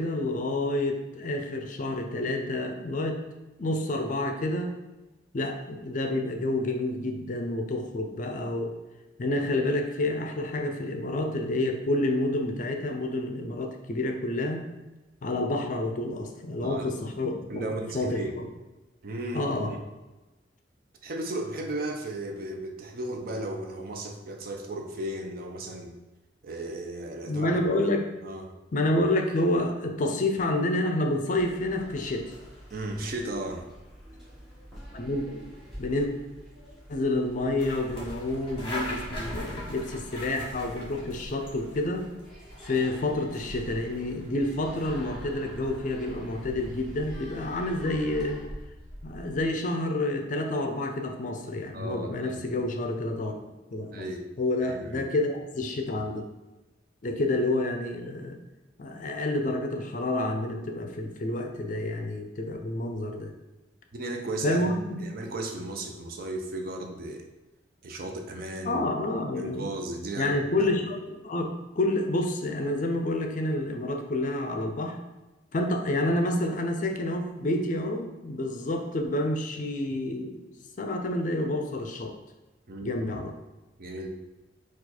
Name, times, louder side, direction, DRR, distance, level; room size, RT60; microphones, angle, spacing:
voice 1, 0.0-3.2 3.6-4.8 5.3-8.7 9.2-14.7 15.2-18.5 19.3-19.8 27.3-28.1 28.7-32.3 34.9-35.2 35.8-36.1 36.9-42.1 42.6-48.4 49.0-53.3 53.7-54.1 54.4-56.3 57.0-58.4 58.8-63.3 64.4-65.0 68.6-69.7 70.2-75.0 75.5-80.4 80.8-82.1 82.8-83.3, left 1 dB, 45° left, 4 dB, 0.5 m, -29 dB
voice 2, 17.5-18.3 19.0-19.8 21.0-26.0 26.4-27.5 28.2-28.5 32.7-33.6 51.7-52.4 53.9-54.2 54.6-55.0 63.9-64.6 65.0-67.2 67.8-68.8 69.4-70.7 82.7-83.0 83.8-84.1, right 1 dB, 55° right, 3 dB, 0.6 m, -35 dB
sound 1, 31.3-48.4, equal, ahead, 1.2 m, -48 dB
sound 2, 37.2-49.5, equal, 30° left, 1.2 m, -41 dB
4.4 x 2.4 x 4.2 m, 1.1 s
head